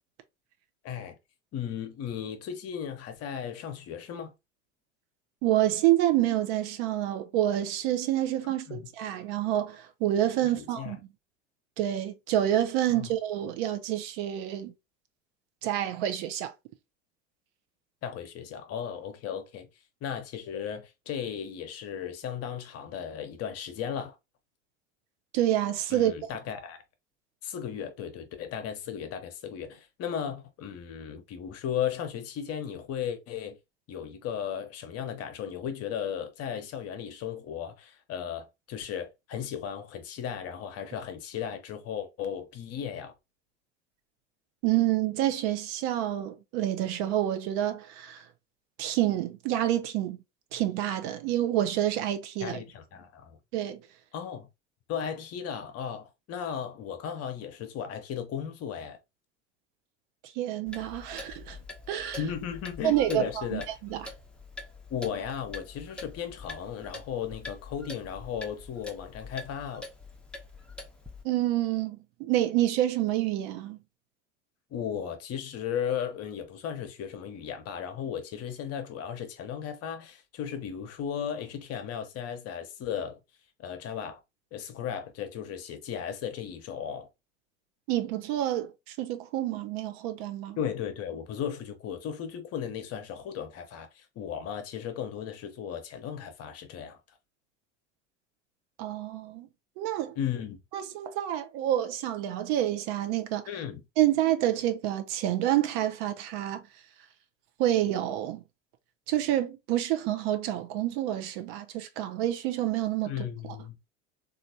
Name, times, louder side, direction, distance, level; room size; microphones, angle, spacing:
voice 1, 0.8-1.1 1.5-4.3 8.7-8.9 10.4-10.9 12.9-13.1 18.0-19.7 20.0-24.2 25.9-26.8 27.4-33.6 33.9-43.1 52.4-53.4 54.1-54.5 54.9-59.0 62.2-63.7 64.9-69.9 74.7-83.2 83.6-84.2 84.5-87.1 90.6-97.0 100.1-100.6 103.5-103.8 113.0-113.8, left 8 dB, 40° left, 0.8 m, -36 dB
voice 2, 5.4-11.0 11.8-14.7 15.6-16.5 25.3-26.1 44.6-48.2 48.8-50.2 50.5-52.6 53.5-53.8 60.4-61.6 61.9-62.2 62.8-63.3 63.5-63.6 63.9-64.0 71.2-73.8 87.9-90.6 98.8-99.5 99.8-100.1 100.7-103.4 104.0-106.6 107.6-108.4 109.1-113.1, right 13 dB, 55° right, 0.6 m, -28 dB
Clock, 60.7-71.2, left 3 dB, 5° left, 0.6 m, -45 dB
3.1 x 2.5 x 2.6 m
hypercardioid pair, 75°, 36 cm